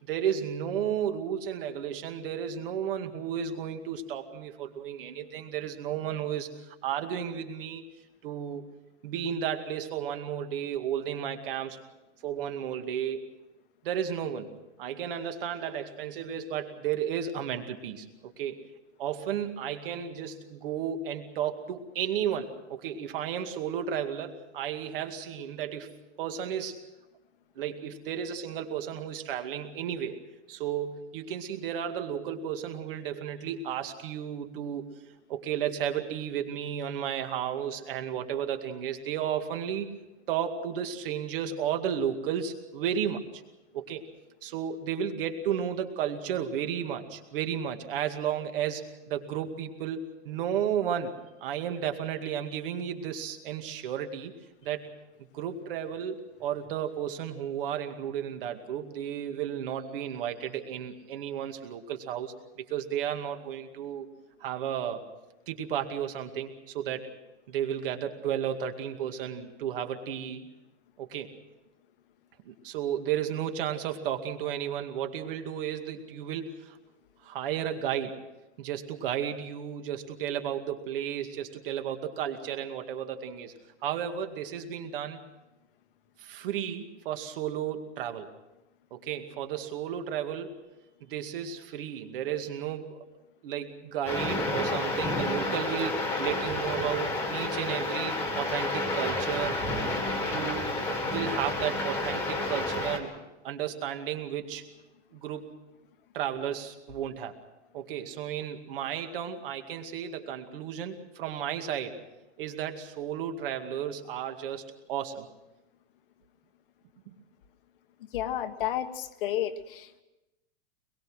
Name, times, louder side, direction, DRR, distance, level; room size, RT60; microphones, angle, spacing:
voice 1, 0.0-7.8 8.2-8.7 9.0-11.8 12.2-13.3 13.8-14.5 14.8-18.6 19.0-25.9 26.2-26.8 27.6-30.2 30.5-34.9 35.3-39.9 40.3-43.4 43.7-44.0 44.4-48.8 49.1-51.1 51.4-54.3 54.6-54.9 55.3-64.1 64.4-65.0 65.5-67.0 67.5-70.5 71.0-71.3 72.5-76.8 77.2-78.2 78.6-83.5 83.8-85.2 86.2-88.3 88.9-90.5 91.0-93.0 93.4-99.6 100.2-100.7 101.1-103.1 103.4-104.6 105.1-105.5 106.1-107.3 107.7-112.0 112.4-114.6 114.9-115.3 117.1-117.2, right 9 dB, 50° right, 6 dB, 2.3 m, -33 dB
sound 1, 94.1-103.0, left 2 dB, 5° left, 2.0 m, -30 dB
voice 2, 118.1-120.0, left 11 dB, 45° left, 9 dB, 1.5 m, -31 dB
24.0 x 22.0 x 6.3 m, 0.99 s
supercardioid pair, 175°, 36 cm